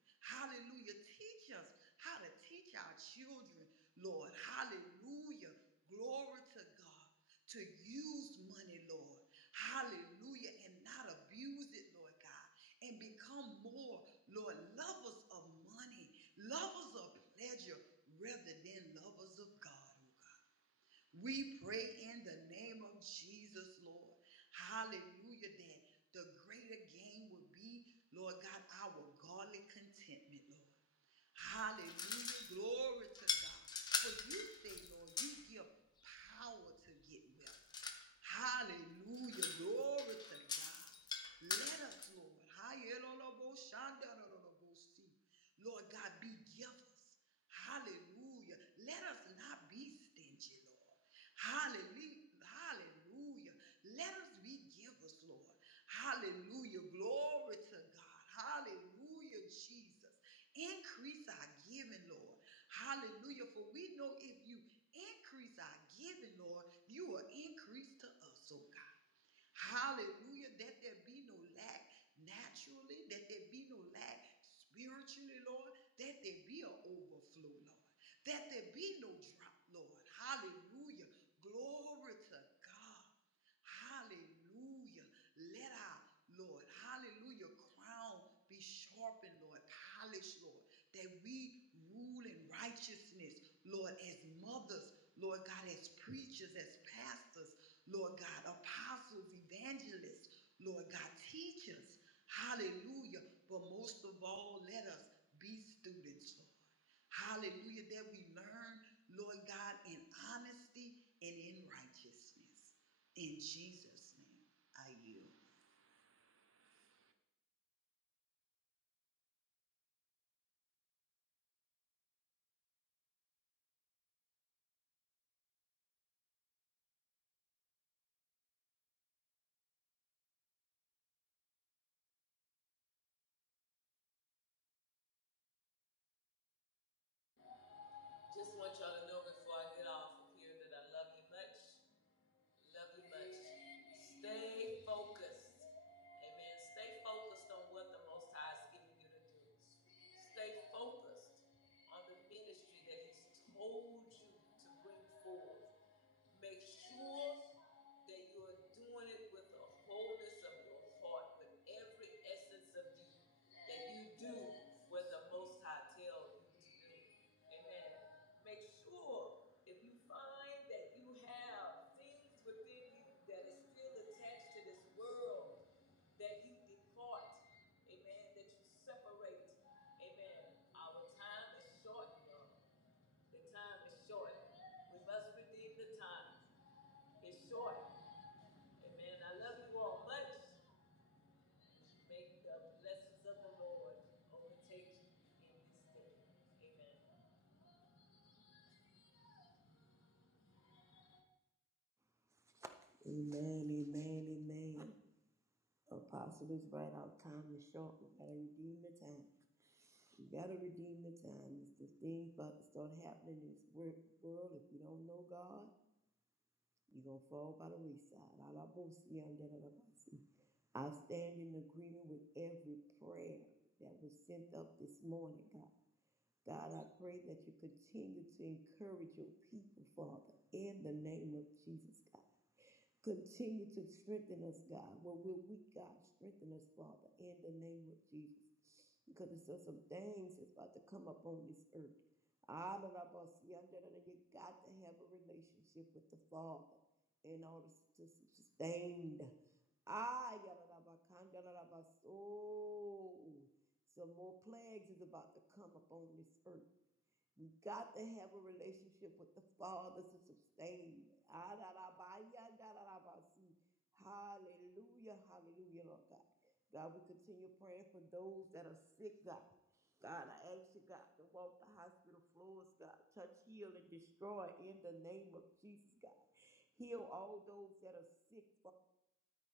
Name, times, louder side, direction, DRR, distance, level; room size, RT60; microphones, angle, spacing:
voice 1, 0.1-5.5 5.9-7.1 7.5-17.8 18.1-20.4 20.9-30.7 31.1-35.7 36.0-47.1 47.5-69.0 69.3-83.1 83.6-86.0 86.3-88.2 88.5-105.1 105.3-106.5 106.9-112.7 113.1-114.4 114.7-117.1, right 4 dB, 75° right, 8 dB, 1.0 m, -51 dB
sound 1, 31.4-32.7 33.2-35.5 37.4-38.0 39.1-42.1, left 5 dB, 20° left, 0.7 m, -44 dB
voice 2, 137.4-141.9 142.2-201.2, left 2 dB, 85° left, 2 dB, 1.9 m, -53 dB
voice 3, 203.0-204.9 205.9-209.3 209.6-215.7 216.9-220.2 220.7-223.5 223.8-225.7 226.5-227.4 227.6-230.2 230.5-231.8 232.1-232.2 232.6-238.3 238.6-241.9 242.5-246.0 246.3-246.6 247.2-247.7 248.0-248.1 248.3-249.3 249.9-253.5 254.0-256.6 257.4-259.3 259.6-263.5 263.9-266.2 266.7-269.5 270.0-278.0 278.3-278.7, right 1 dB, 15° right, 7 dB, 0.7 m, -52 dB
13.5 x 8.7 x 3.6 m, 0.86 s
head